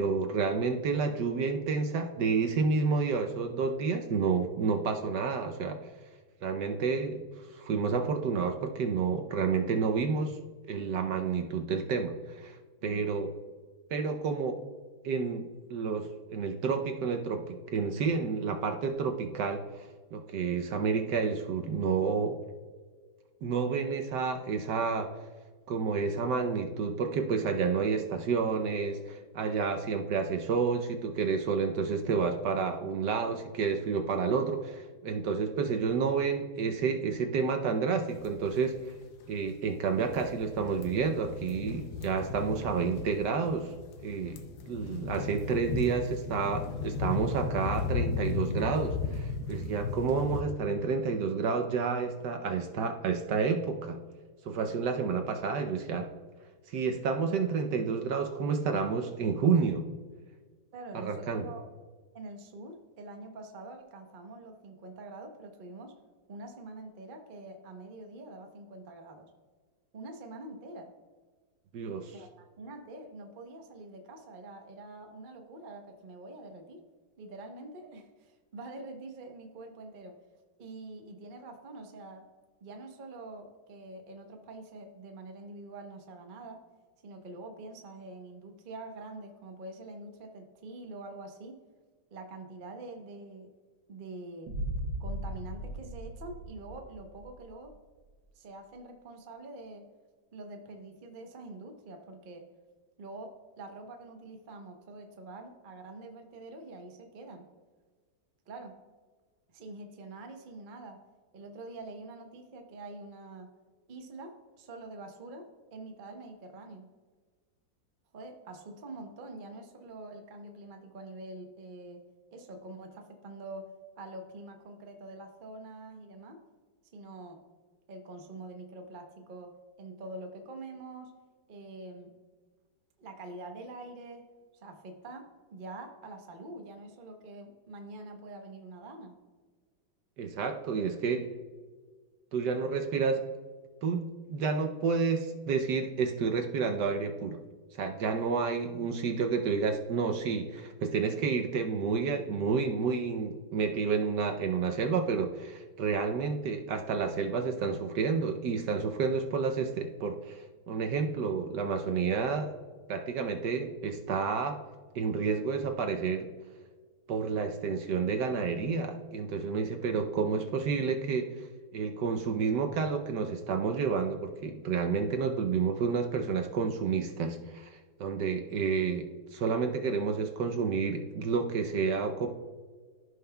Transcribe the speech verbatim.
Pero realmente la lluvia intensa de ese mismo día, o esos dos días, no, no pasó nada. O sea, realmente fuimos afortunados porque no, realmente no vimos eh, la magnitud del tema. Pero, pero como en los, en el trópico, en el trópico, en sí, en la parte tropical, lo que es América del Sur, no, no ven esa, esa, como esa magnitud, porque pues allá no hay estaciones, allá siempre hace sol, si tú quieres sol, entonces te vas para un lado, si quieres frío para el otro. Entonces, pues ellos no ven ese, ese tema tan drástico. Entonces, eh, en cambio acá sí lo estamos viviendo, aquí ya estamos a veinte grados. eh, Hace tres días está, estábamos acá a treinta y dos grados. Decía, ¿cómo vamos a estar en treinta y dos grados ya a esta, a esta, a esta época? Eso fue hace la semana pasada. Y yo decía, si estamos en treinta y dos grados, ¿cómo estaremos en junio? Claro, Arrancando. nosotros en el sur el año pasado alcanzamos los cincuenta grados, pero estuvimos una semana entera que a mediodía daba cincuenta grados. Una semana entera. O sea, Dios. imagínate, no podía salir de casa, era, era una locura, era que me voy a derretir. Literalmente va a derretirse mi cuerpo entero. Y, y tienes razón, o sea, ya no es solo que en otros países de manera individual no se haga nada, sino que luego piensas en industrias grandes, como puede ser la industria textil o algo así, la cantidad de, de- de contaminantes que se echan y luego lo poco que luego se hacen responsables de los desperdicios de esas industrias, porque luego la ropa que no utilizamos, todo esto va a grandes vertederos y ahí se quedan. Claro, sin gestionar y sin nada. El otro día leí una noticia que hay una isla solo de basura en mitad del Mediterráneo. Joder, asusta un montón, ya no es solo el cambio climático a nivel, eh, eso, cómo está afectando a los climas concretos de las zonas y demás, sino el consumo de microplásticos en todo lo que comemos, eh, la calidad del aire, o sea, afecta ya a la salud, ya no es solo que mañana pueda venir una dana. Exacto, y es que tú ya no respiras, tú ya no puedes decir estoy respirando aire puro. O sea, ya no hay un sitio que tú digas, no, sí, pues tienes que irte muy, a- muy, muy metido en una, en una selva, pero realmente hasta las selvas están sufriendo y están sufriendo es por las, este, por un ejemplo, la Amazonía prácticamente está en riesgo de desaparecer por la extensión de ganadería. Y entonces uno dice, pero ¿cómo es posible que el consumismo que a lo que nos estamos llevando, porque realmente nos volvimos unas personas consumistas, donde eh, solamente queremos es consumir lo que sea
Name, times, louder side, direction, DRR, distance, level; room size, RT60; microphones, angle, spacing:
voice 1, 0.0-5.8 6.4-7.2 7.5-10.4 10.7-12.5 12.8-13.3 13.9-14.6 15.0-15.4 15.7-19.9 20.1-22.4 23.4-25.1 25.7-38.8 39.3-43.7 44.0-44.4 44.7-54.0 54.4-56.1 56.7-59.9 60.9-61.5 71.7-72.1 140.2-141.3 142.3-143.2 143.8-147.4 147.7-162.5 162.9-164.6 164.9-166.3 167.1-171.3 171.7-182.3, right 5 dB, 70° right, 5 dB, 1.2 m, -30 dB
voice 2, 12.8-13.1 60.7-61.6 62.1-65.9 66.3-69.3 69.9-70.9 72.1-76.8 77.2-80.2 80.6-82.3 82.6-86.6 87.0-91.6 92.1-93.5 93.9-94.5 95.0-97.7 98.3-99.9 100.3-102.5 103.0-107.5 108.5-108.8 109.5-111.0 111.3-113.5 113.9-116.9 118.1-122.0 122.3-126.4 126.9-127.4 127.9-131.1 131.5-132.1 133.0-134.3 134.5-139.2, right 2 dB, 45° right, 4 dB, 0.7 m, -45 dB
Thunderstorm with Soft Rain, 38.1-39.0 39.5-50.4, left 5 dB, 65° left, 1.1 m, -36 dB
sound 1, 94.5-97.4, right 1 dB, 90° right, 1.9 m, -37 dB
14.5 x 5.5 x 2.2 m, 1.4 s
omnidirectional pair, 2.1 m